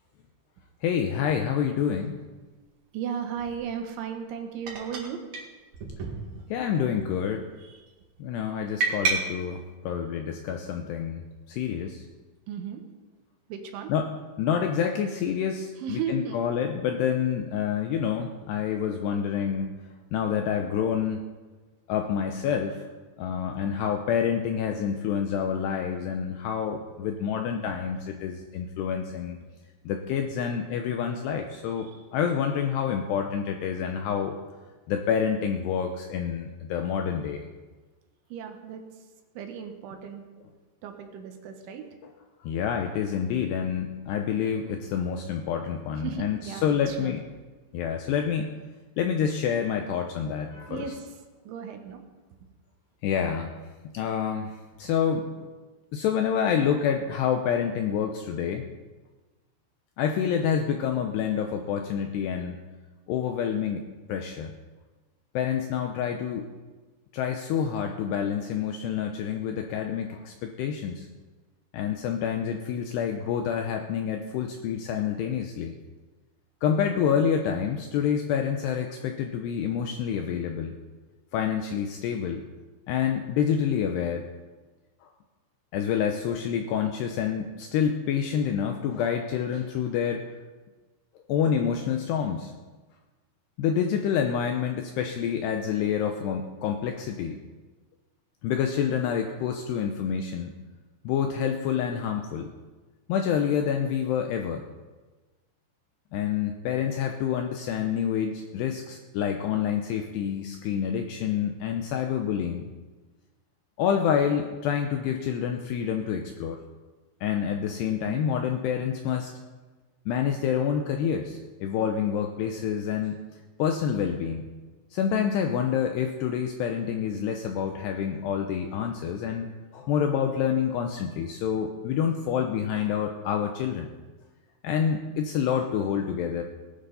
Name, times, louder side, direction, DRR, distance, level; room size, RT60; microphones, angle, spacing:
voice 1, 0.8-2.2 6.5-7.5 8.2-12.0 13.9-19.7 20.1-21.3 21.9-22.8 23.2-29.4 29.9-34.4 34.9-37.4 42.4-47.3 47.7-48.6 49.0-50.9 53.0-53.6 53.8-55.5 55.9-58.7 60.0-62.6 63.1-63.8 64.1-64.5 65.3-66.5 67.1-71.1 71.7-75.8 76.6-80.8 81.3-82.4 82.9-84.3 85.0-85.1 85.7-90.2 91.3-92.5 93.6-97.4 98.4-100.5 101.0-102.5 103.1-104.6 106.1-112.6 113.8-116.6 117.2-119.3 120.1-123.1 123.6-124.4 124.9-129.5 129.7-133.9 134.6-136.4, left 8 dB, 90° left, 4 dB, 2.4 m, -28 dB
sound 1, 1.6-1.7 3.3-3.6 4.7-5.1 5.3-5.4 5.7-6.6 7.0-7.4 8.8-9.2, right 4 dB, 50° right, 2.6 m, -30 dB
voice 2, 2.9-5.2 7.6-7.9 12.5-12.8 13.5-13.9 15.8-16.4 23.5-23.9 31.8-32.0 38.3-38.8 39.4-40.2 40.8-41.9 46.0-47.1 50.7-51.2 51.5-52.0, right 7 dB, 75° right, 5 dB, 3.5 m, -35 dB
18.5 x 11.5 x 4.1 m, 1.3 s
omnidirectional pair, 5.6 m